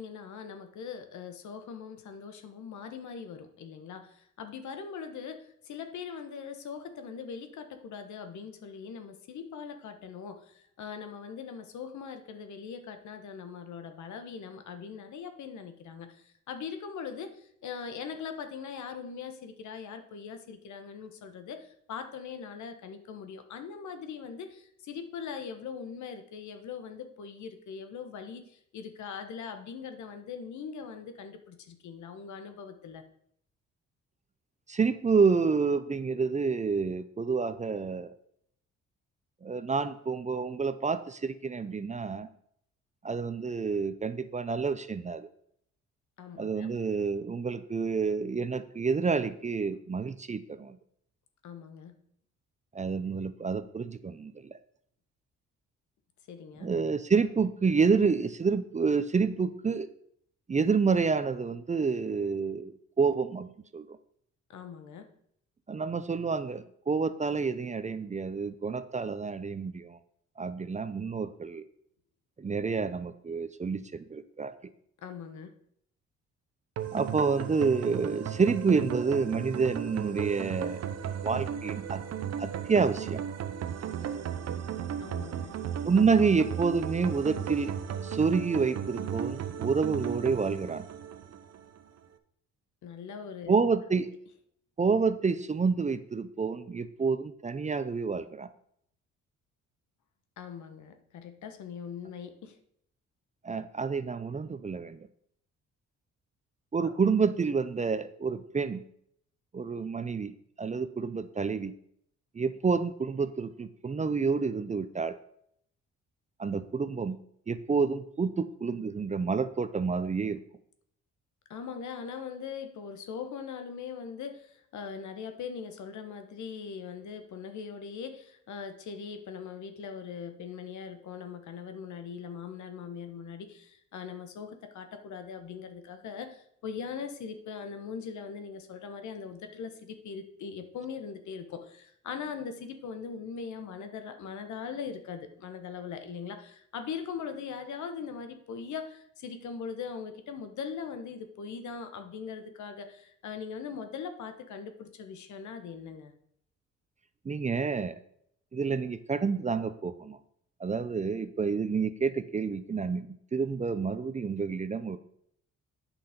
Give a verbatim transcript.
ஏன்னா, நமக்கு அ சோகமும், சந்தோஷமும் மாறி, மாறி வரும் இல்லைங்களா? அப்படி வரும்பொழுது, சில பேர் வந்து சோகத்த வந்து வெளிக்காட்டக்கூடாது அப்படின்னு சொல்லி, நம்ம சிரிப்பால காட்டணும். அ நம்ம வந்து நம்ம சோகமா இருக்கிறத வெளிய காட்டினா, அது நம்மளோட பலவீனம் அப்படின்னு நெறைய பேர் நெனைக்கிறாங்க. அப்படி இருக்கும் பொழுது, அ எனக்கெல்லாம் பார்த்தீங்கன்னா, யார் உண்மையா சிரிக்கிறா, யார் பொய்யா சிரிக்கிறாங்கன்னு சொல்றது, பார்த்தோனே என்னால கணிக்க முடியும். அந்த மாதிரி வந்து சிரிப்புல எவ்வளோ உண்மை இருக்கு, எவ்வளோ வந்து பொய் இருக்கு, எவ்வளோ வலி இருக்கா அதுல அப்படிங்கிறத வந்து நீங்க வந்து கண்டுபிடிச்சிருக்கீங்களா? உங்க அனுபவத்துல? சிரிப்பு அப்படிங்கிறது பொதுவாக அ நான் இப்போ உங்க உங்கள பார்த்து சிரிக்கிறேன் அப்படின்னா, அது வந்து கண்டிப்பா நல்ல விஷயம் தான் அது. அது ஆமாங்க, வந்து உங்களுக்கு எனக்கு எதிராளிக்கு மகிழ்ச்சியை தரும் அது. ஆமாங்க. அது முதல்ல அத புரிஞ்சுக்கணும் முதல்ல. சரிங்க. அ சிரிப்புக்கு எதிரு சிரிப்பு சிரிப்புக்கு எதிர்மறையானது வந்து கோபம் அப்படின்னு சொல்றோம். ஆமாங்க. நம்ம சொல்லுவாங்க, "கோவத்தால எதையும் அடைய முடியாது. குணத்தால தான் அடைய முடியும்." அப்படின்லாம் முன்னோர்கள் நிறைய நமக்கு சொல்லி சென்றிருக்கிறார்கள். ஆமாங்க. அப்போ வந்து சிரிப்பு என்பது மனிதனுடைய வாழ்க்கையின் அத் அத்தியாவசியம். ஆமாங்க. புன்னகை எப்போதுமே உதட்டில் சொருகி வைத்திருப்பவன் உறவுகளோடே வாழ்கிறான். நல்ல ஒரு கோவத்தை கோவத்தை சுமந்து வைத்திருப்பவன் எப்போதும் தனியாகவே வாழ்கிறான். ஆமாங்க. கரெக்ட்டா சொன்னீங்க. உண்மை. அ அதை நாம் உணர்ந்து கொள்ள வேண்டும். ஒரு குடும்பத்தில் வந்த ஒரு பெண், ஒரு மனைவி அல்லது குடும்பத் தலைவி எப்போதும் குடும்பத்திற்குள் புன்னகையோடு இருந்து விட்டால் அந்த குடும்பம் எப்போதும் பூத்துக் குலுங்குகின்ற மலர் தோட்டம் மாதிரியே இருக்கும். ஆமாங்க. ஆனா வந்து இப்போ ஒரு சோகம்னாலுமே வந்து அ நெறைய பேர் நீங்க சொல்ற மாதிரி வந்து புன்னகையோடையே அ சரி இப்ப நம்ம வீட்ல ஒரு பெண்மணியா இருக்கோம். நம்ம கணவர் முன்னாடி, இல்ல மாமனார், மாமியார் முன்னாடி அ நம்ம சோகத்த காட்டக்கூடாது அப்படிங்கிறதுக்காக, பொய்யான சிரிப்பு அந்த மூஞ்சில வந்து நீங்க சொல்ற மாரி அந்த உதட்டுல சிரிப்பு இருக்கு எப்பவுமே இருந்துட்டே இருக்கும். ஆனா அந்த சிரிப்பு வந்து உண்மையா மனதள மனதால இருக்காது. மனதளவுல இல்லைங்களா? அப்படி இருக்கும் பொழுது யாரையாவது இந்த மாரி பொய்யா சிரிக்கும் பொழுது அவங்க கிட்ட முதல்ல வந்து இது பொய் தான் அப்படிங்கிறதுக்காக அ நீங்க வந்து முதல்ல பார்த்து கண்டுபிடிச்ச விஷயம்னா அது என்னங்க? நீங்க இதுல நீங்க கடந்து தாங்க போகணும். அதாவது இப்ப இது நீங்க கேட்ட கேள்விக்கு நான் திரும்ப மறுபடியும் உங்களிடம்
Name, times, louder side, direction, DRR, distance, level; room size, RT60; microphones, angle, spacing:
voice 1, 0.0-33.0 46.2-46.7 51.4-52.0 56.3-56.7 64.5-65.1 75.0-75.5 85.0-85.6 92.8-93.5 100.4-102.6 106.8-107.0 121.5-156.1, left 6 dB, 70° left, 8 dB, 1.3 m, -41 dB
voice 2, 34.7-38.1 39.4-42.3 43.0-45.3 46.4-50.8 52.7-54.5 56.6-59.9 60.5-64.0 65.7-70.0 70.4-71.6 72.4-74.5 76.9-80.8 81.2-82.0 82.4-83.2 85.8-87.7 88.0-90.8 93.5-94.1 94.8-98.5 103.4-105.0 106.7-108.8 109.5-111.7 112.3-115.2 116.4-117.2 117.5-120.4 157.3-158.0 158.5-160.2 160.6-165.0, right 5 dB, 25° right, 12 dB, 0.6 m, -28 dB
sound 1, 76.8-91.8, right 8 dB, 60° right, 0.8 m, -35 dB
8.3 x 5.8 x 5.1 m, 0.68 s
cardioid pair, 90°, 30 cm